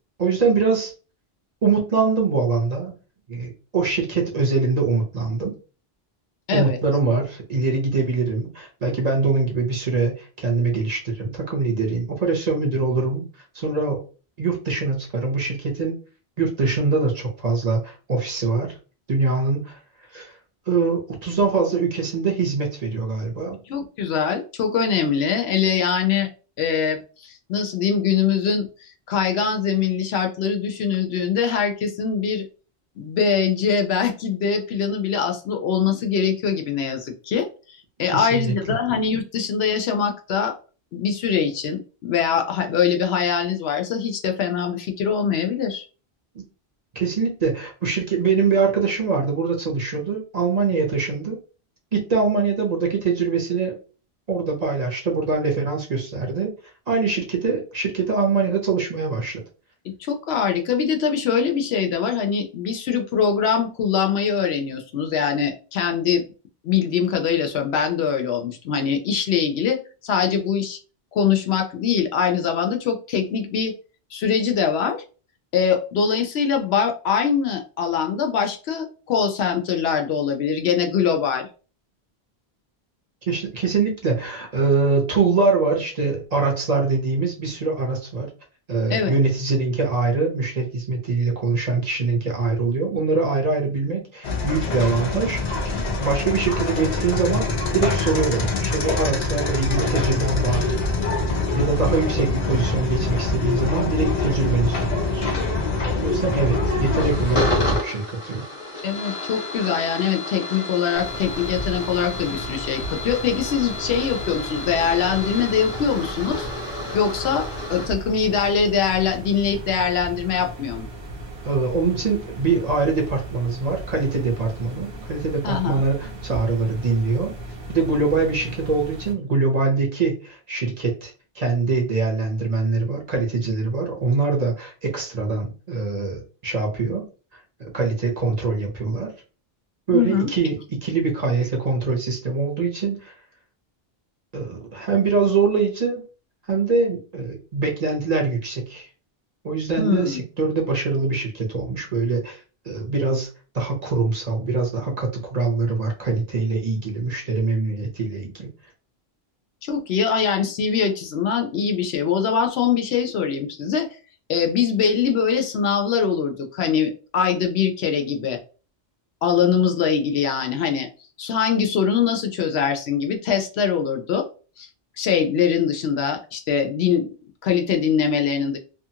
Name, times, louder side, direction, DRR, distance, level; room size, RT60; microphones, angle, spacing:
voice 1, 0.2-0.9 1.6-2.9 3.3-5.6 6.5-13.2 13.5-14.0 14.4-16.0 16.4-18.7 19.1-19.8 20.1-20.3 20.7-23.6 38.1-38.8 46.3-46.4 46.9-51.4 51.9-53.8 54.3-56.5 56.9-59.4 83.3-88.3 88.7-95.4 96.0-97.5 97.7-100.8 101.5-105.3 106.0-108.4 121.4-127.3 127.7-137.0 137.6-139.1 139.9-143.1 144.3-146.1 146.5-148.9 149.4-152.4 152.7-153.3 153.5-158.5, right 4 dB, 45° right, 1 dB, 0.8 m, -23 dB
voice 2, 23.7-26.3 26.6-32.4 33.0-37.5 38.0-40.5 40.9-45.8 60.0-66.2 66.6-70.8 71.1-73.7 74.1-75.0 75.5-81.5 88.9-89.2 108.8-116.5 116.9-120.9 125.4-125.8 139.9-140.3 149.8-150.2 159.6-163.9 164.3-168.4 169.2-170.9 171.2-174.3 174.6-174.7 175.0-177.1 177.4-178.6, left 7 dB, 80° left, 5 dB, 0.9 m, -22 dB
sound 1, 94.2-107.8, left 3 dB, 50° left, 0.6 m, -24 dB
sound 2, 106.9-117.9, left 2 dB, 35° left, 1.0 m, -31 dB
sound 3, 110.9-129.1, right 2 dB, 80° right, 1.1 m, -36 dB
2.7 x 2.5 x 2.7 m, 0.36 s
omnidirectional pair, 1.0 m